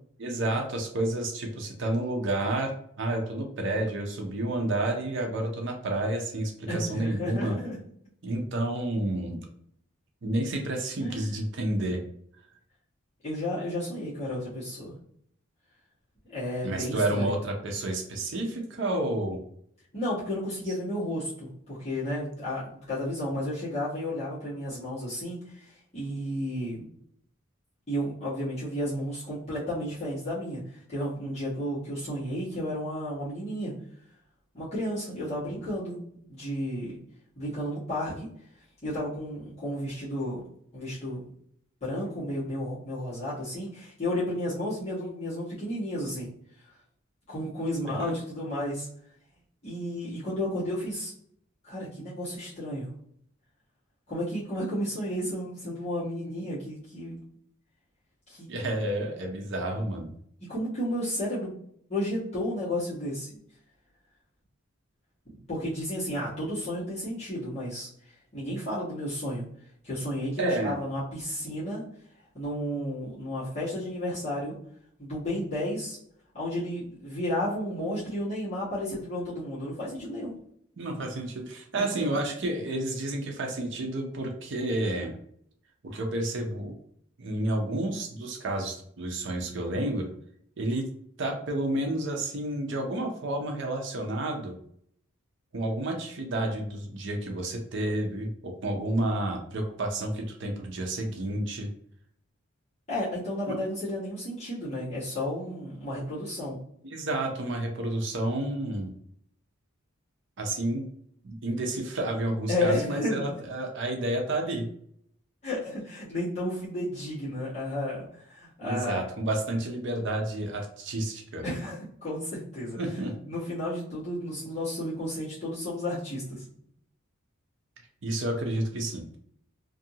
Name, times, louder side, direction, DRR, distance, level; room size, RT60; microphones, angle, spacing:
voice 1, 0.2-2.7 3.0-7.6 8.2-9.4 10.2-12.0 16.6-19.4 48.0-48.1 58.5-60.2 70.4-70.8 80.8-85.1 85.8-86.7 87.2-90.1 90.6-90.9 91.2-94.5 95.5-101.7 103.5-103.6 106.8-108.9 110.4-110.9 111.2-114.7 118.6-121.4 122.8-123.3 128.0-129.1, right 1 dB, 60° right, 3 dB, 0.6 m, -30 dB
voice 2, 6.7-7.8 11.0-11.4 13.2-14.9 16.3-17.3 19.9-26.8 27.9-33.7 34.5-36.0 36.3-37.0 37.3-38.3 38.8-40.4 40.7-41.3 41.8-46.3 47.3-48.9 49.6-51.1 51.6-52.9 54.1-57.2 58.3-58.5 60.5-61.5 61.9-63.4 65.2-69.4 69.8-71.8 72.3-74.6 75.0-76.0 76.3-80.3 81.8-82.0 102.9-106.6 112.5-113.3 115.4-119.0 121.4-122.8 123.3-126.4, left 1 dB, 30° left, -11 dB, 1.2 m, -32 dB
2.6 x 2.5 x 2.7 m, 0.65 s
head